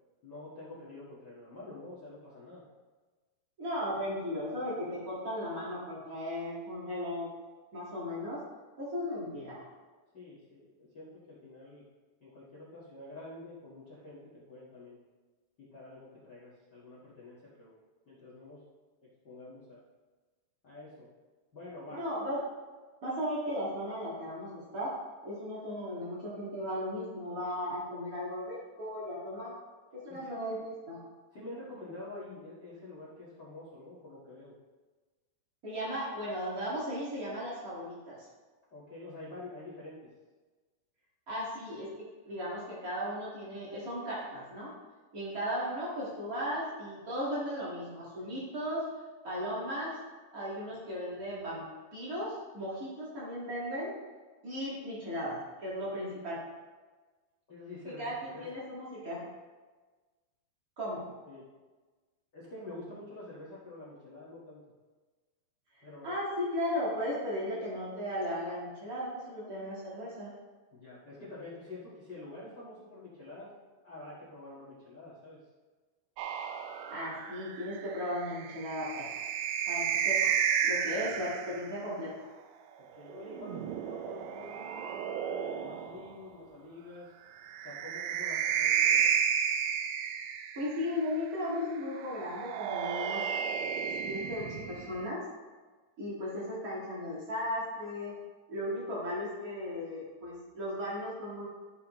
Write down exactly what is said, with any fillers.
no tengo peligro por traer una mano, ¿no? O sea, no pasa nada. No, tranquilo, eso de que te cortan la mano por traer un reloj más o menos, eso es mentira. Sí, sí, siento que al final en cualquier otra ciudad grande con mucha gente te pueden también quitar algo que traigas, alguna pertenencia, pero mientras no nos expongamos a, a eso. Bueno, va. No, va- vas a ver que la zona en la que vamos a estar es una zona donde mucha gente va a lo mismo, va a comer algo rico y a tomar. Es una Sí, zona de fiesta. sí me han recomendado ahí e- ese lugar que es famoso, ¿no? Por lo que veo. Se llama, bueno, donde vamos a ir se llama Las Favoritas. Ok, o sea, hay vari- hay diferentes. Ah, sí, es que digamos que cada uno tiene, eh, son cartas, ¿no? Y en cada uno, pues tú vas y todos venden lo mismo, azulitos, palomas, hay unos que venden vampiros, mojitos también venden y micheladas, que es lo principal. Es decir, Y cada cerveza, quien cerveza. tiene su música. ¿Cómo? Ok. Es que me gusta mucho la cerveza, pero la michelada no tanto. Pero Ah, sí, claro, puedes pedirle que no te la haga en michelada, que solo te den la cerveza. ya, es que también siento que si el lugar es famoso por micheladas, habrá que probar una michelada, ¿sabes? Ah, sí, tienes que probar una michelada para, para que sepas lo que es la experiencia completa. Ok, oye, ¿cuánto tiempo, cuánto tiempo te vas con más amigos, más amigas? O sea, ¿cómo, cómo la has pasado por allá? Pues sí, realmente vamos un grupo grande, como de unos siete, ocho personas, y pues eso está echando desastre. Lo único malo es que pues los baños son muy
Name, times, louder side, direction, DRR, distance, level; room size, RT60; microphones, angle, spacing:
voice 1, 0.2-2.6 10.1-11.8 12.2-15.0 15.6-17.7 18.0-18.6 19.0-19.8 20.6-21.1 21.5-22.0 30.1-30.6 31.3-34.6 38.7-40.1 57.5-58.6 61.3-61.5 62.3-64.6 65.8-66.1 70.7-73.5 73.8-75.4 83.0-87.1 87.6-89.1, left 2 dB, 65° left, -7 dB, 1.0 m, -47 dB
voice 2, 3.6-7.3 7.7-8.4 8.8-9.7 21.9-22.4 23.0-24.9 25.2-29.5 29.9-31.0 35.6-38.3 41.3-41.9 42.3-44.7 45.1-48.9 49.2-50.0 50.3-51.7 51.9-53.9 54.4-56.4 58.0-58.1 58.4-59.3 60.8-61.0 66.0-70.3 76.9-79.1 79.7-80.3 80.6-82.3 90.5-93.2 94.0-95.3 96.0-98.1 98.5-101.5, equal, 45° right, -8 dB, 1.1 m, -36 dB
sound 1, 76.2-81.7 83.1-86.1 87.4-90.9 92.2-95.1, right 8 dB, 85° right, 2.6 m, -32 dB
13.5 x 5.8 x 3.1 m, 1.3 s
omnidirectional pair, 4.9 m